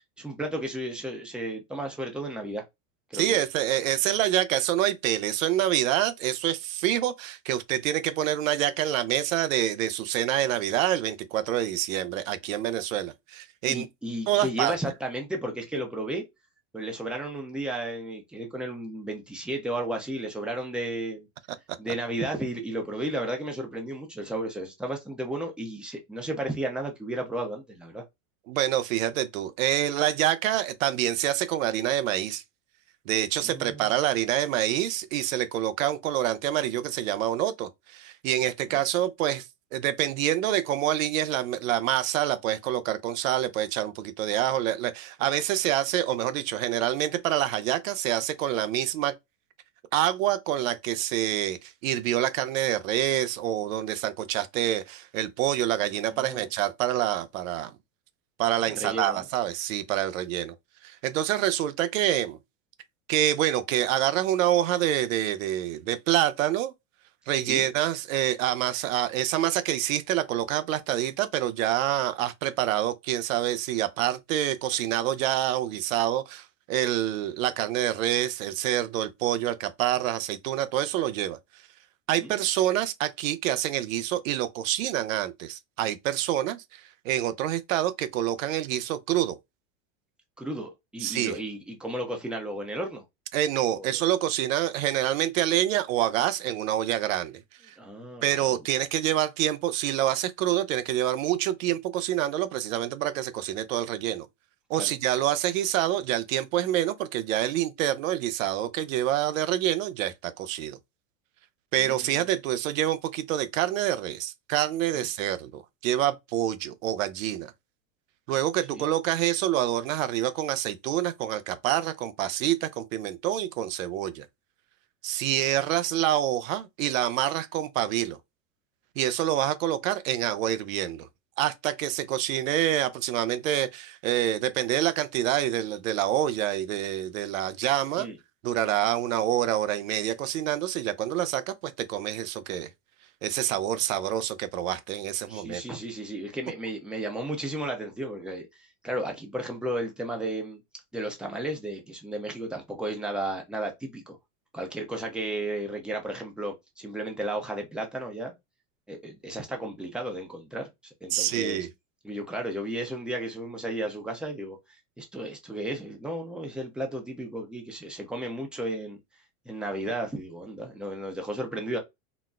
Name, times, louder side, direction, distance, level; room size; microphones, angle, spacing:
voice 1, 0.2-2.6 3.1-3.4 13.7-16.2 16.7-21.3 21.8-28.0 33.4-33.9 38.7-38.8 56.1-56.5 58.6-59.2 67.3-67.6 82.2-82.3 90.4-93.0 93.7-93.9 97.8-98.6 104.8-104.9 111.8-112.3 115.0-115.1 118.7-118.9 138.0-138.2 145.3-150.6 150.9-154.2 154.5-158.3 158.9-160.7 161.0-161.7 162.0-164.6 165.0-169.0 169.5-171.8, right 1 dB, ahead, 0.6 m, -33 dB
voice 2, 3.1-13.9 14.3-14.8 28.5-32.4 33.1-39.4 39.7-49.1 49.9-57.7 58.4-60.5 60.8-62.4 63.1-66.7 67.3-81.4 82.1-89.4 91.0-91.4 93.3-97.4 97.7-97.8 98.2-104.3 104.7-110.8 111.7-117.5 118.3-124.2 125.0-128.2 129.0-131.1 131.4-138.1 138.4-142.7 143.2-145.6 161.1-161.7, right 12 dB, 85° right, 0.6 m, -27 dB
4.0 x 2.0 x 2.3 m
supercardioid pair, 125°, 39 cm